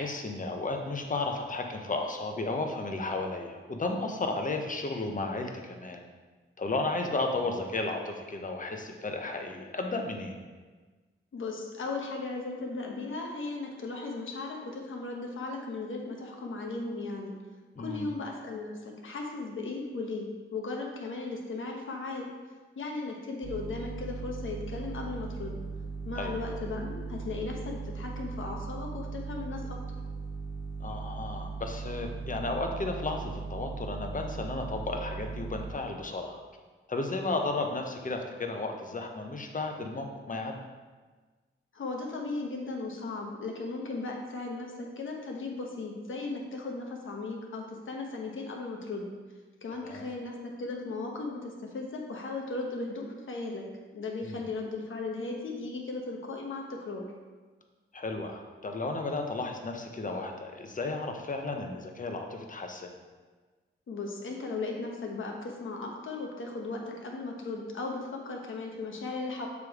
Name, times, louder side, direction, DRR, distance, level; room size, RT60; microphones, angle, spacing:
voice 1, 0.0-6.0 6.6-10.4 17.7-18.1 26.1-26.4 30.8-36.4 36.9-40.6 49.8-50.1 54.2-54.4 57.9-62.9, left 2 dB, 40° left, 3 dB, 0.9 m, -33 dB
voice 2, 11.3-17.3 17.8-22.3 22.7-25.6 26.0-29.8 41.7-49.1 49.6-53.6 53.9-57.0 63.9-69.5, left 3 dB, 70° left, 0 dB, 1.1 m, -36 dB
sound 1, 23.4-35.7, right 4 dB, 15° right, 1.1 m, -38 dB
6.8 x 3.2 x 4.8 m, 1.3 s
cardioid pair, 60°, 21 cm